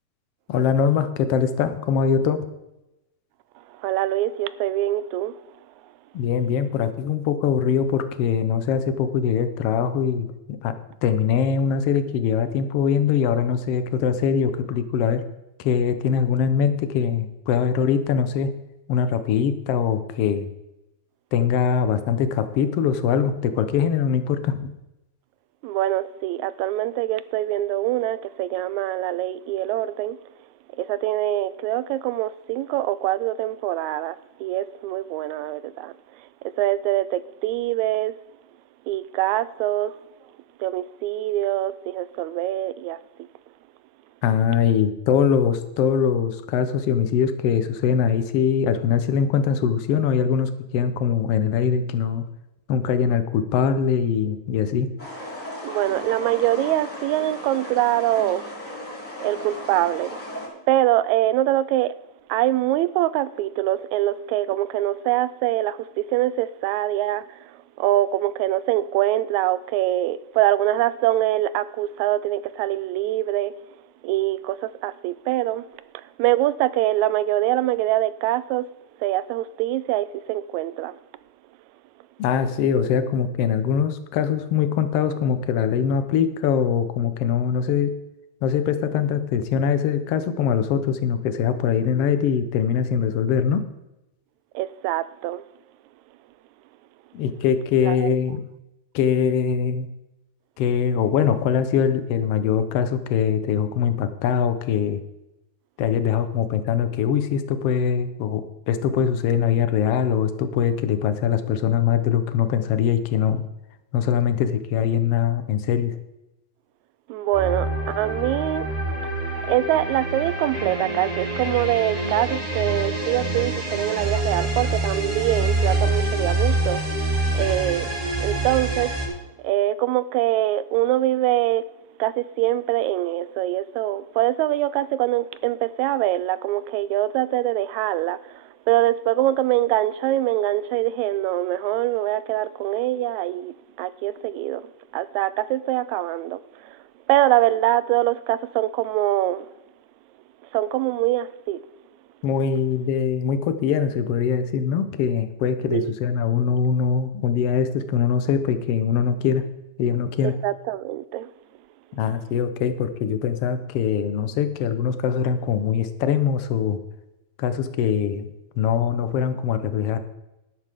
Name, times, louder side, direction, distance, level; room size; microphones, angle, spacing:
voice 1, 0.5-2.5 6.1-10.7 11.0-15.2 15.6-18.5 18.9-20.5 21.3-24.7 44.2-52.2 52.7-54.9 82.2-87.9 88.4-93.6 97.1-98.4 98.9-99.9 100.6-105.0 105.8-113.4 113.9-116.0 152.2-159.4 159.8-160.3 161.9-166.8 167.4-168.3 168.6-170.0, left 7 dB, 65° left, 1.7 m, -22 dB
voice 2, 3.8-5.4 25.6-30.2 30.8-35.9 36.6-38.1 38.9-40.0 40.6-43.0 55.6-58.4 59.2-60.2 60.7-61.9 62.3-67.2 67.8-73.5 74.0-75.6 75.9-78.7 79.0-80.9 94.6-95.4 97.8-98.1 117.1-118.7 119.5-126.8 127.3-127.9 128.2-128.9 129.4-131.6 132.0-144.7 144.9-146.8 147.1-149.5 150.5-151.6 155.7-155.9 160.2-161.3, right 14 dB, 80° right, 1.9 m, -23 dB
sound 1, 55.0-60.5, left 1 dB, 5° left, 3.3 m, -36 dB
sound 2, 117.3-129.1, right 2 dB, 25° right, 2.7 m, -26 dB
12.0 x 11.5 x 3.6 m
omnidirectional pair, 3.4 m